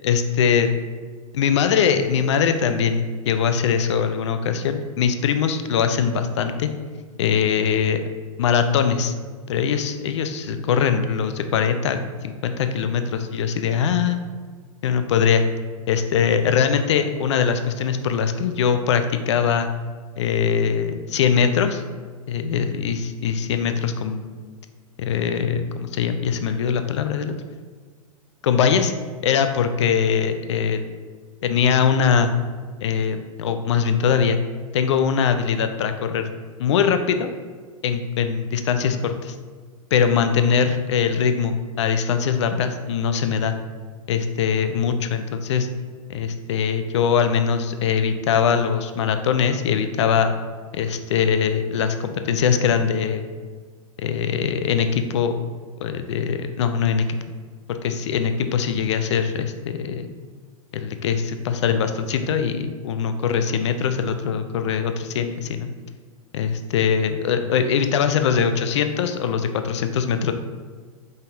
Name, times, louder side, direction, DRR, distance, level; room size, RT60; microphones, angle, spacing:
voice 1, 0.0-0.7 1.3-6.7 7.2-8.0 8.4-9.1 9.5-14.3 14.8-15.4 15.9-19.7 20.2-21.8 22.3-24.3 25.0-27.3 28.4-28.9 29.2-30.8 31.4-32.3 32.8-34.4 34.7-36.3 36.6-37.3 37.8-39.4 39.9-43.5 44.1-45.7 46.1-50.3 50.7-53.2 54.0-55.4 55.8-57.3 57.7-60.1 60.7-65.7 66.3-70.3, left 7 dB, 55° left, 8 dB, 0.4 m, -22 dB
5.3 x 3.5 x 2.6 m, 1.5 s
figure-of-eight pair, 100°, 18 cm